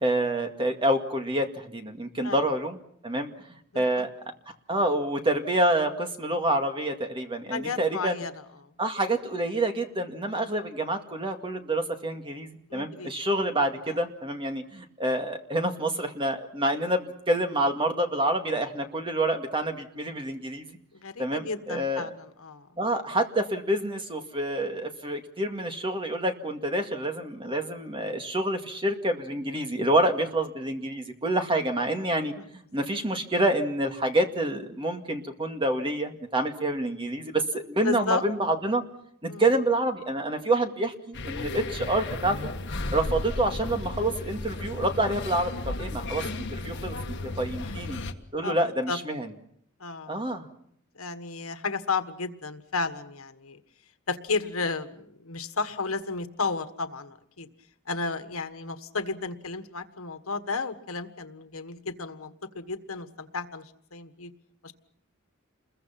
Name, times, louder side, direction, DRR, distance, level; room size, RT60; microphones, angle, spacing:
voice 1, 0.0-2.8 3.0-3.3 3.7-4.1 4.7-8.2 8.8-20.7 21.2-22.1 22.8-38.8 39.2-42.4 42.9-46.2 46.5-47.0 47.4-48.0 48.3-49.3 50.1-50.5, right 1 dB, 25° right, 5 dB, 2.2 m, -27 dB
voice 2, 7.5-8.3 8.6-8.7 12.7-13.1 13.9-14.0 20.9-22.7 32.3-32.4 37.8-38.2 39.3-39.4 46.2-46.3 47.6-47.8 48.4-48.6 48.9-49.0 49.8-50.2 50.9-53.6 54.1-57.5 57.9-64.3 64.6-64.7, left 4 dB, 85° left, 9 dB, 1.6 m, -33 dB
sound 1, 41.1-48.1, left 2 dB, 55° left, 1.7 m, -34 dB
29.0 x 22.0 x 5.9 m, 0.69 s
head